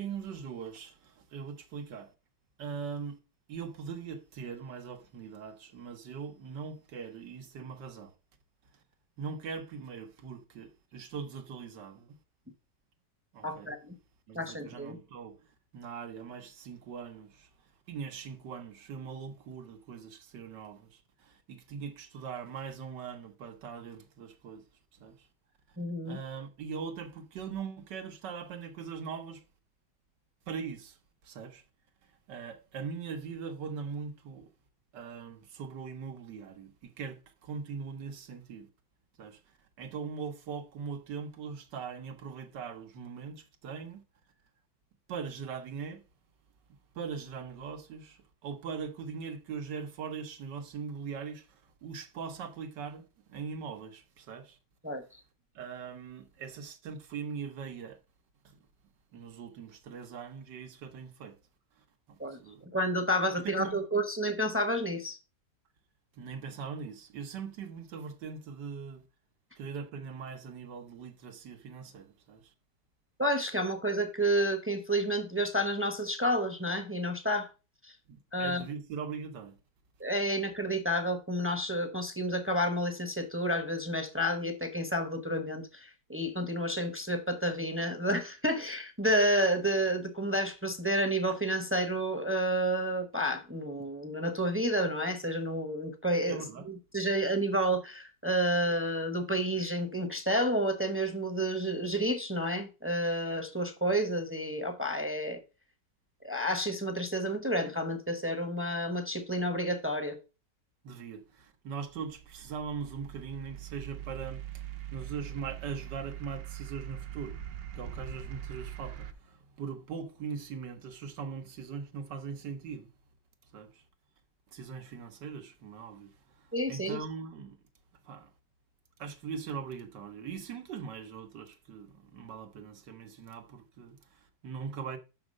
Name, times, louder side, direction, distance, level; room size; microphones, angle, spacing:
voice 1, 0.0-2.1 2.6-3.2 3.5-8.1 9.2-12.2 13.3-13.8 14.3-15.5 15.7-17.5 17.9-24.6 24.9-25.3 26.1-29.4 30.5-31.0 31.2-31.6 32.3-34.5 34.9-38.7 39.2-39.4 39.8-44.0 45.1-46.0 47.0-54.6 55.6-58.0 58.5-58.6 59.1-61.4 62.1-62.7 63.3-63.9 66.1-69.0 69.6-72.5 78.1-79.6 96.3-96.7 110.8-117.4 117.7-122.9 123.5-123.8 124.5-127.6 128.1-128.3 129.0-135.0, right 6 dB, 90° right, 1.7 m, -41 dB
voice 2, 13.4-14.0 14.3-15.0 25.8-26.2 54.8-55.0 62.2-62.4 62.7-65.2 73.2-77.5 77.8-77.9 78.3-78.6 80.0-105.4 106.2-110.2 126.5-127.0, equal, 10° right, 0.6 m, -30 dB
sound 1, 111.9-119.1, right 11 dB, 65° right, 1.2 m, -42 dB
6.2 x 5.8 x 6.4 m
omnidirectional pair, 1.8 m